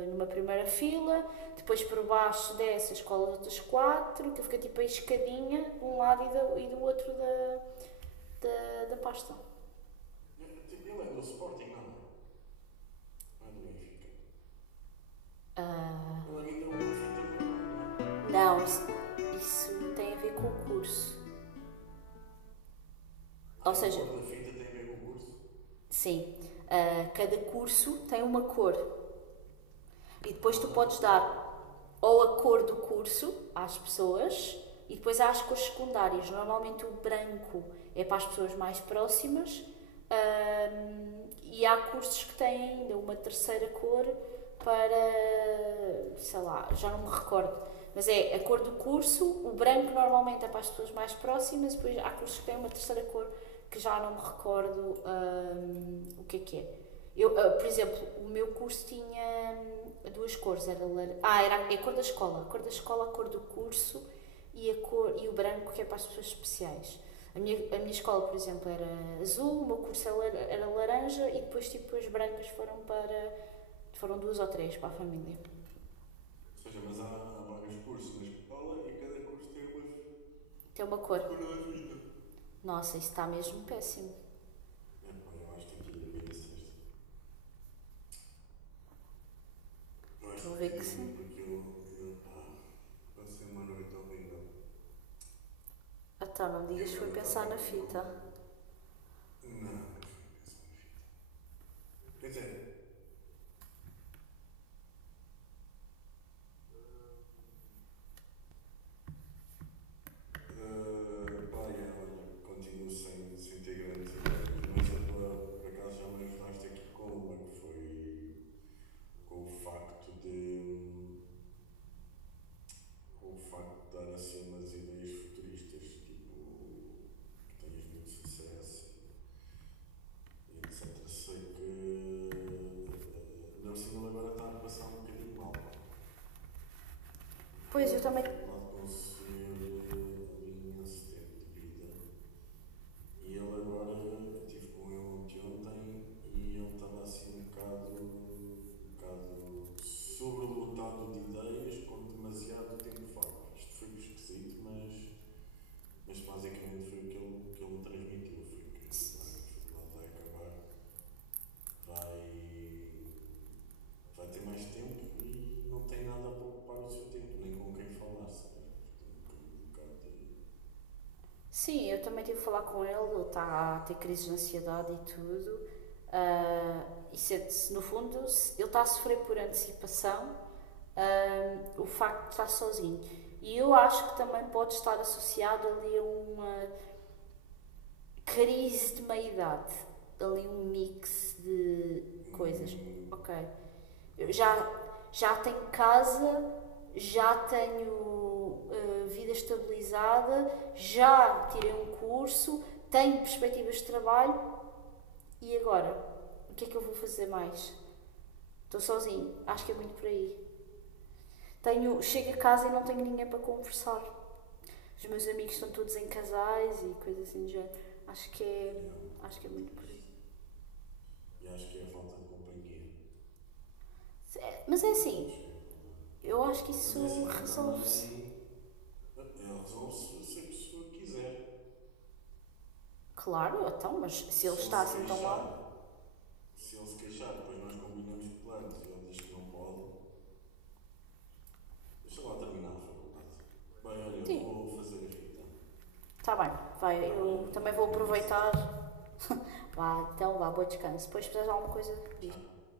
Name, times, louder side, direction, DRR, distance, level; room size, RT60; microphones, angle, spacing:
voice 1, 0.0-7.9 8.4-9.4 15.6-16.3 18.2-18.8 19.3-21.2 23.7-24.0 25.9-28.9 30.1-31.3 32.0-34.6 34.9-37.7 38.0-39.6 40.1-44.2 44.6-47.5 48.0-53.3 53.7-56.7 57.2-64.1 64.5-73.3 74.0-75.4 80.8-81.3 82.6-84.1 90.4-91.1 96.2-98.1 107.0-107.1 114.2-114.4 114.8-114.9 137.7-138.3 150.1-150.2 158.9-159.4 171.5-175.6 176.1-180.3 181.0-183.2 183.4-186.7 188.3-189.8 190.2-192.0 192.4-192.7 193.2-193.5 194.2-194.7 195.1-196.4 196.9-204.4 205.4-206.0 206.6-207.7 208.7-210.3 211.6-214.0 215.0-217.7 218.1-220.0 224.3-225.3 226.2-228.0 233.2-235.4 244.3-244.4 246.2-248.7 249.2-252.4, right 9 dB, 85° right, 8 dB, 2.0 m, -32 dB
voice 2, 10.4-12.0 13.4-14.1 16.3-17.9 23.6-25.3 30.4-31.2 76.6-80.1 81.3-82.0 83.7-83.8 85.0-86.7 90.2-92.8 93.2-94.4 96.7-98.1 99.4-100.9 102.2-102.5 110.5-118.3 118.7-119.0 119.3-121.1 123.1-127.0 127.6-129.0 129.4-129.7 130.5-135.8 137.5-142.0 143.2-146.0 146.2-155.1 155.6-155.7 156.1-160.5 161.8-163.6 164.1-168.7 169.0-170.3 173.0-173.6 192.2-193.0 194.2-194.5 209.5-209.7 212.1-212.4 218.7-220.1 221.4-222.9 225.3-228.4 229.2-231.4 234.4-235.6 236.5-239.9 242.0-243.4 243.8-245.5 247.1-248.4 252.2-252.4, right 3 dB, 55° right, 0 dB, 4.5 m, -46 dB
It's time for an adventure, 16.7-22.3, left 10 dB, 90° left, 2.9 m, -39 dB
12.5 x 6.8 x 9.3 m, 1.5 s
omnidirectional pair, 4.9 m